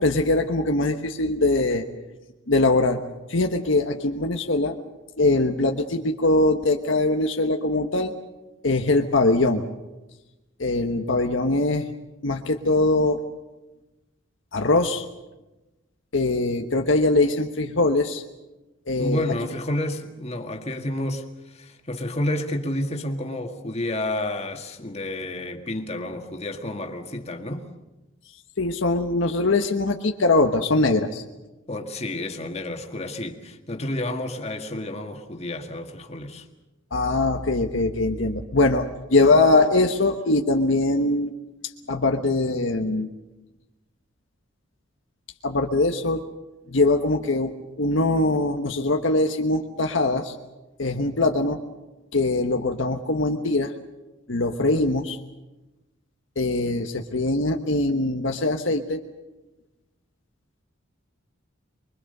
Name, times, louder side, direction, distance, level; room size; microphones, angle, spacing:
voice 1, 0.0-1.8 2.5-3.0 3.3-4.8 5.2-8.1 8.6-9.7 10.6-11.9 12.2-13.2 14.5-15.0 16.1-18.2 18.9-19.2 28.6-31.2 36.9-41.3 41.9-43.1 45.4-46.2 46.7-50.3 50.8-51.6 52.1-53.7 54.3-55.2 56.4-59.0, left 2 dB, 65° left, 1.2 m, -22 dB
voice 2, 19.0-27.7 31.7-36.4, left 1 dB, 30° left, 2.0 m, -30 dB
24.5 x 23.0 x 6.7 m
head